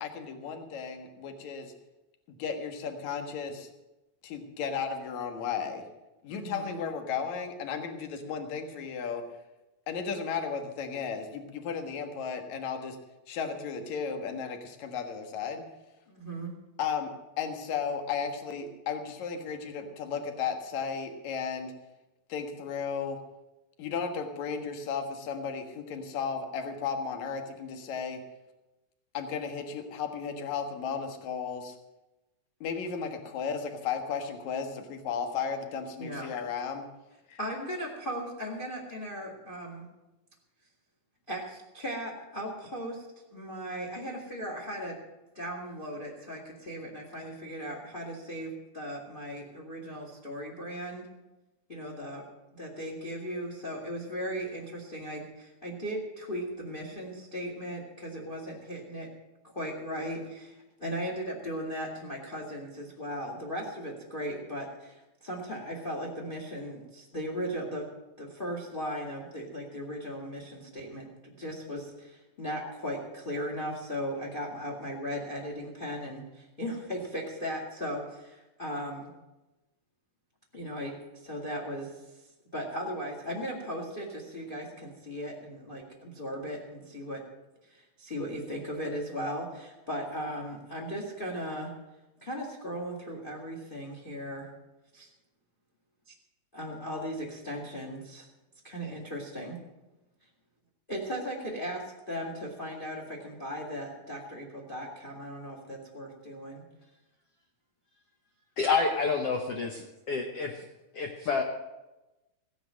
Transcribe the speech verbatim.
I can do one thing, which is get your subconscious to get out of your own way. You tell me where we're going, and I'm going to do this one thing for you, and it doesn't matter what the thing is. You, you put in the input, and I'll just shove it through the tube, and then it just comes out the other side. Mm-hmm. Um, and so I actually, I would just really encourage you to, to look at that site and think through. You don't have to brand yourself as somebody who can solve every problem on earth. You can just say, I'm going to hit you, help you hit your health and wellness goals. Maybe even like a quiz, like a five-question quiz as a pre-qualifier that dumps in your yeah. C R M. I'm going to post, I'm going to, in our um, X chat, I'll post my, I had to figure out how to download it so I could save it, and I finally figured out how to save the my original story brand, you know, the that they give you. So it was very interesting. I, I did tweak the mission statement because it wasn't hitting it quite right. And I ended up doing that to my cousins as well. The rest of it's great, but sometimes I felt like the missions, the original, the, the first line of the, like the original mission statement just was not quite clear enough. So I got out my red editing pen and, you know, I fixed that. So, um, you know, I, so that was, but otherwise I'm going to post it just so you guys can see it and like absorb it and see what, see what you think of it as well. But um, I'm just gonna kind of scrolling through everything here. Um, all these extensions. It's kind of interesting. It says I could ask them to find out if I can buy that D R April dot com. I don't know if that's worth doing. I, I don't know if it is. If, if, uh,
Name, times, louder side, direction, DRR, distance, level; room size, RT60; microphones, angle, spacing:
voice 1, 0.0-1.7 2.4-3.7 4.2-5.8 6.2-9.2 9.9-13.0 13.3-15.6 16.8-21.7 22.3-23.2 23.8-28.2 29.1-31.7 32.6-36.9 37.3-37.4, left 6 dB, 60° left, 5 dB, 2.5 m, -34 dB
voice 2, 6.3-6.7 16.1-16.5 36.0-36.3 37.4-39.8 41.3-43.0 43.3-45.0 45.3-51.1 51.7-52.2 52.5-59.1 59.5-67.9 68.2-79.1 80.5-82.0 82.5-87.2 87.7-91.7 92.2-94.5 94.9-95.1 96.1-96.2 96.5-98.2 98.6-99.6 100.9-106.6, equal, 20° left, 1 dB, 1.3 m, -37 dB
voice 3, 108.6-110.5 110.9-111.4, left 4 dB, 90° left, 3 dB, 1.3 m, -28 dB
16.0 x 10.0 x 6.3 m, 1.0 s
omnidirectional pair, 4.3 m